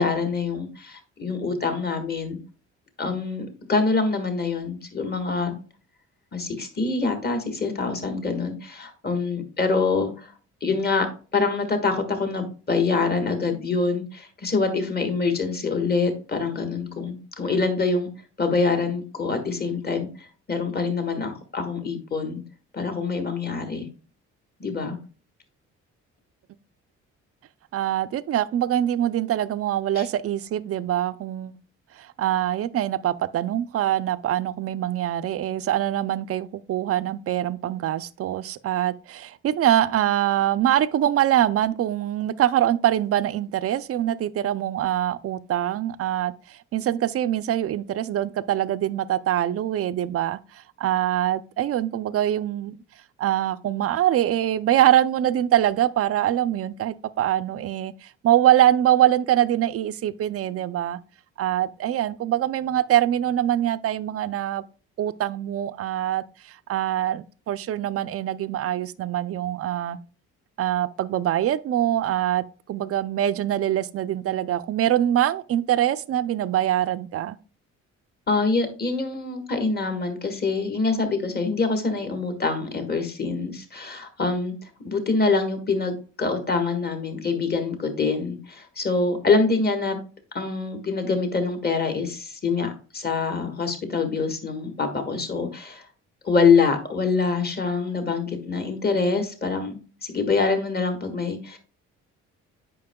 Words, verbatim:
bayaran na yung yung utang namin. Um, magkano lang naman na yun, siguro mga mga sixty yata, sixty thousand gano'n. Um, pero yun nga, parang natatakot ako na bayaran agad yun, kasi what if may emergency ulit, parang gano'n. Kung kung ilan ba yung babayaran ko at the same time meron pa rin naman ako akong ipon para kung may mangyari, 'di ba? At yun nga, kumbaga hindi mo din talaga mawawala sa isip, 'di ba, kung, ah, yun nga, yung napapatanong ka na paano kung may mangyari, eh, saan na naman kayo kukuha ng perang panggastos at yun nga, ah, maaari ko bang malaman kung nagkakaroon pa rin ba ng interes yung natitira mong, ah, utang? At minsan kasi minsan yung interest doon ka talaga din matatalo, eh, 'di ba? At ayun, kumbaga yung, ah, kung maaari, eh, bayaran mo na din talaga para alam mo yun, kahit papaano, eh, mawalan mawalan ka na din ng iisipin, eh, 'di ba? At ayan, kumbaga may mga termino naman yata yung mga nautang mo at, ah, for sure naman, eh, naging maayos naman yung, ah, ah, pagbabayad mo at kumbaga medyo nale-less na din talaga kung meron mang interest na binabayaran ka. Ah, yu yun yung kainaman kasi yun nga sabi ko sa'yo hindi ako sanay umutang ever since. Um, buti na lang yung pinagkautangan namin kaibigan ko din. So, alam din niya na ang ginagamitan ng pera is yun nga sa hospital bills nung papa ko. So, wala, wala siyang nabanggit na interes, parang, "Sige bayaran mo na lang 'pag may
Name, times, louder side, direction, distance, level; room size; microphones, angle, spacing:
voice 1, 0.0-2.4 3.0-5.5 6.3-10.3 10.6-11.1 11.3-18.1 18.4-22.4 22.7-23.9 24.6-25.0 29.9-30.0 78.3-90.0 90.3-95.8 96.2-101.6, left 4 dB, 30° left, 1.5 m, -25 dB
voice 2, 27.7-31.6 32.0-52.8 53.2-61.0 61.4-64.6 65.0-70.0 70.6-77.4, right 12 dB, 50° right, 0.5 m, -24 dB
8.6 x 5.4 x 2.2 m
cardioid pair, 90°, 30 cm